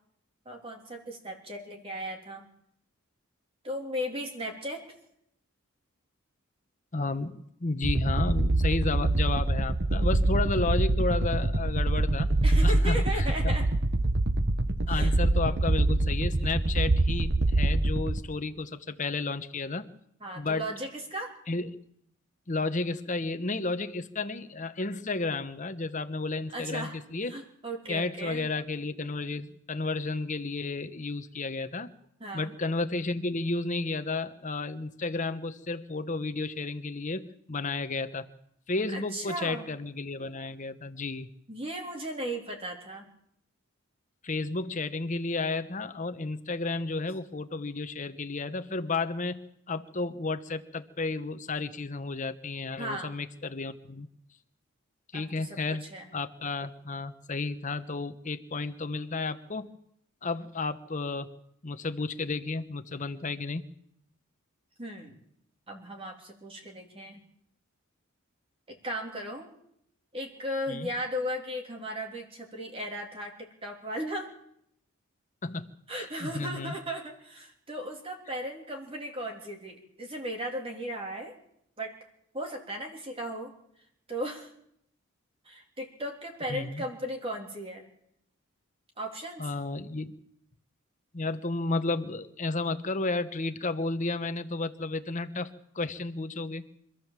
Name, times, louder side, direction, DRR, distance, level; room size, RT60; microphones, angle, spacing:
voice 1, 0.4-2.5 3.6-4.8 12.4-13.6 14.9-15.1 20.2-21.3 26.5-27.0 27.3-28.5 32.2-32.5 38.9-39.7 41.5-43.1 52.8-53.1 55.1-56.1 64.8-65.2 65.7-67.2 68.7-69.5 70.1-74.3 75.9-81.3 81.8-82.0 82.3-83.5 84.1-84.5 85.4-87.9 89.0-89.5, equal, 25° right, 2 dB, 3.3 m, -36 dB
voice 2, 6.9-12.3 12.6-13.3 14.9-19.9 20.4-20.7 21.5-21.7 22.5-27.4 27.9-31.9 32.3-38.3 38.7-41.3 44.2-54.1 55.1-55.8 56.1-59.7 60.2-61.3 61.6-63.7 70.7-70.9 75.4-75.7 76.0-76.7 86.5-86.8 89.4-90.1 91.1-95.5 95.7-96.7, left 3 dB, 35° left, 10 dB, 1.1 m, -32 dB
sound 1, 7.8-18.2, right 2 dB, 50° right, 1.1 m, -25 dB
26.0 x 14.0 x 7.5 m, 0.73 s
head